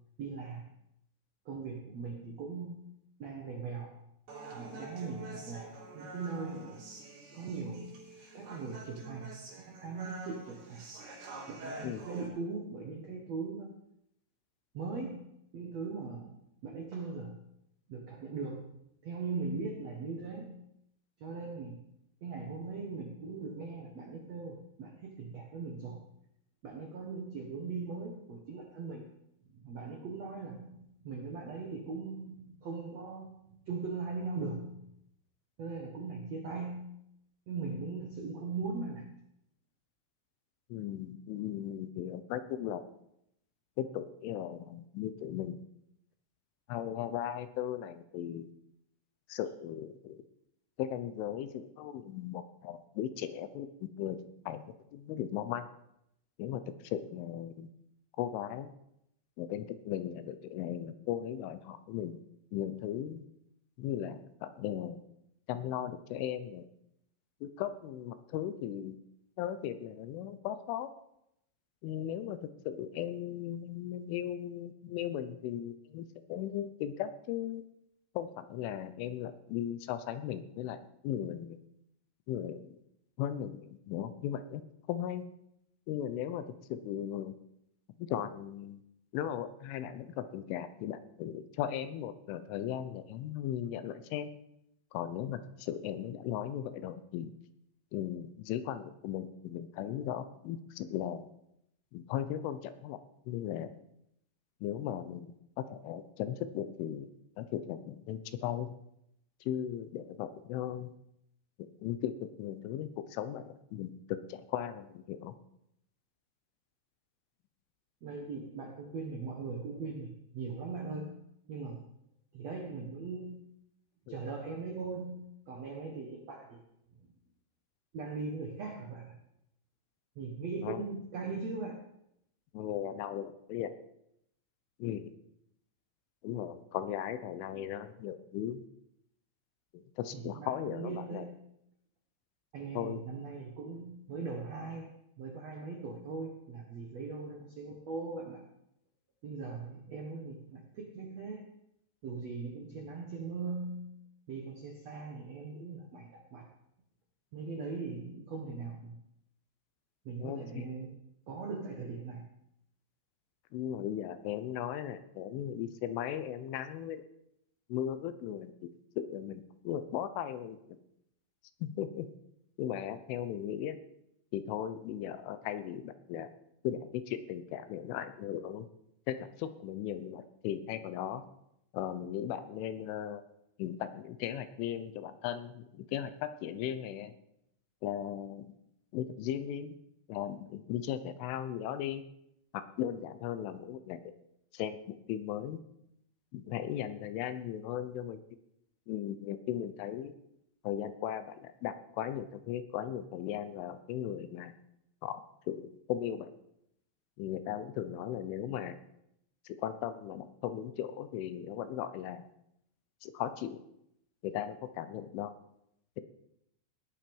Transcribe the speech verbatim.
đi làm, công việc của mình thì cũng đang vèo vèo, mình đang nghỉ làm ở những cái nơi mà có nhiều các người trưởng thành, các anh các chị trưởng thành để cho mình dễ bị thu hút bởi những cái thứ mới, những thứ mà bạn ấy chưa bao giờ được cảm nhận được. Theo như mình biết là như thế, cho nên cái ngày hôm ấy mình cũng được nghe là bạn ấy kêu là bạn hết tình cảm với mình rồi, bạn ấy có những chiều hướng đi mới của chính bản thân mình. Bạn ấy cũng nói là mình với bạn ấy thì cũng không có chung tương lai với nhau được, cho nên là cũng đành chia tay. Nhưng mình cũng thật sự cũng không muốn bạn ạ. Ừm, ừm, thì nói chung là cái tuổi ờ, như tụi mình hai hai ba hai tư này thì sự cái ranh giới giữa một ờ, đứa trẻ với một người trưởng thành nó cũng rất là mong manh. Nếu mà thực sự là cô gái ở bên cạnh mình ở độ tuổi này mà cô ấy đòi hỏi của mình nhiều thứ như là phải đều chăm lo được cho em rồi cứ cấp mọi thứ thì theo cái việc này là nó quá khó. Ừ, nếu mà thực sự em, em, em yêu yêu mình thì em sẽ tìm cách chứ không phải là em lại đi so sánh mình với lại người người hơn mình, đúng không? Như vậy nó không hay. Nhưng mà nếu mà thực sự vẫn còn, nếu mà hai bạn vẫn còn tình cảm thì bạn thử cho em một ờ, thời gian để em nhìn nhận lại xem. Còn nếu mà thực sự em ấy đã nói như vậy rồi thì ừ, dưới quan điểm của mình thì mình thấy đó cũng thực sự là hơi thiếu tôn trọng các bạn, nên là nếu mà mình có thể chấm dứt được thì nói thiệt là mình nên chia tay, chứ để vậy nó những tiêu cực nhiều thứ đến cuộc sống bạn ạ. Mình từng trải qua rồi mình hiểu. Đây thì bạn cũng khuyên mình, mọi người cũng khuyên mình nhiều lắm bạn ơi, nhưng mà thì đấy mình vẫn chờ đợi em ấy thôi. Còn em ấy thì hiện tại thì đang đi với người khác rồi bạn ạ. Nhìn nghĩ Đó, cũng cay chứ bạn. nghe đau lòng đấy ạ. Ừ, đúng rồi, con gái thời nay nó nhiều thứ thật sự là Thì khó bạn hiểu cũng các biết bạn này. đấy, anh em Thôi, mình năm nay cũng mới đầu hai, mới có hai mấy tuổi thôi, làm gì lấy đâu ra con xe ô tô bạn ạ. Bây giờ thì em ấy thì lại thích cái thế, dù gì thì cũng trên nắng trên mưa, đi con xe sang thì em cũng là mày thật mặt, mấy cái đấy thì cũng không thể nào mình có thể có được tại thời điểm này. nhưng mà bây giờ em nói là em đi xe máy em nắng với mưa ướt người thì thực sự là mình cũng là bó tay luôn. Nhưng mà theo mình nghĩ á, thì thôi bây giờ thay vì bạn là cứ để cái chuyện tình cảm này nó ảnh hưởng tới cảm xúc của mình nhiều như vậy thì thay vào đó ờ, mình nghĩ bạn nên uh, hình thành những kế hoạch riêng cho bản thân, những kế hoạch phát triển riêng này, là đi tập gym đi, là đi chơi thể thao gì đó đi, hoặc đơn giản hơn là mỗi một ngày xem một bộ phim mới. Hãy dành thời gian nhiều hơn cho mình. Ừ, nhiều khi mình thấy thời gian qua bạn đã đặt quá nhiều tâm huyết, quá nhiều thời gian vào cái người mà họ sự không yêu bạn. Thì người ta vẫn thường nói là nếu mà sự quan tâm mà đặt không đúng chỗ thì nó vẫn gọi là sự khó chịu, người ta đâu có cảm nhận được đâu.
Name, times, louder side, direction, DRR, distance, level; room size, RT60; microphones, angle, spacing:
voice 1, 0.2-0.7 1.4-2.9 3.2-4.0 4.5-6.8 7.3-7.9 8.3-9.3 9.6-10.8 11.5-13.7 14.7-15.3 15.5-16.4 16.6-17.4 17.9-18.8 19.0-20.6 21.2-21.8 22.2-26.0 26.6-29.0 29.5-34.9 35.6-36.9 37.5-39.1 118.0-121.2 121.5-121.9 122.3-123.4 124.1-126.6 127.9-129.2 130.1-131.8 140.1-141.4 142.5-144.9 145.2-148.4 149.2-151.4 152.0-154.0 154.3-156.5 157.3-159.0 160.0-161.0 161.3-162.3, right 4 dB, 85° right, 2 dB, 1.4 m, -40 dB
Human voice, 4.3-12.3, right 2 dB, 50° right, 5.0 m, -47 dB
voice 2, 11.8-12.2 40.7-42.8 43.8-45.6 46.7-48.5 49.3-50.2 50.8-54.2 54.5-55.7 56.4-57.7 58.2-58.7 59.4-62.2 62.5-63.2 63.8-65.0 65.5-66.7 67.4-69.0 69.4-70.9 71.8-77.6 78.1-81.6 82.3-82.8 83.2-84.6 84.9-85.3 85.9-87.3 88.0-88.8 89.1-94.3 94.9-97.3 97.9-101.3 101.9-103.0 103.3-103.7 104.6-107.1 107.4-108.7 109.4-110.9 111.8-115.3 124.1-124.2 130.6-130.8 132.5-133.7 134.8-135.1 136.2-138.6 139.7-141.3 142.7-143.0 160.2-160.7 163.5-167.0 167.7-168.5 169.0-170.6 171.6-172.1 172.6-173.8 174.3-176.3 176.6-178.7 179.1-181.2 181.7-183.2 183.6-187.1 187.8-188.5 188.9-189.8 190.1-192.0 192.5-194.1 194.5-195.6 196.3-198.2 198.9-200.1 200.6-204.5 205.0-205.2 205.5-206.3 207.2-208.8 209.5-212.3 213.0-213.6 214.2-215.3, left 10 dB, 80° left, 12 dB, 3.4 m, -37 dB
17.0 x 10.5 x 5.4 m, 0.77 s
omnidirectional pair, 5.6 m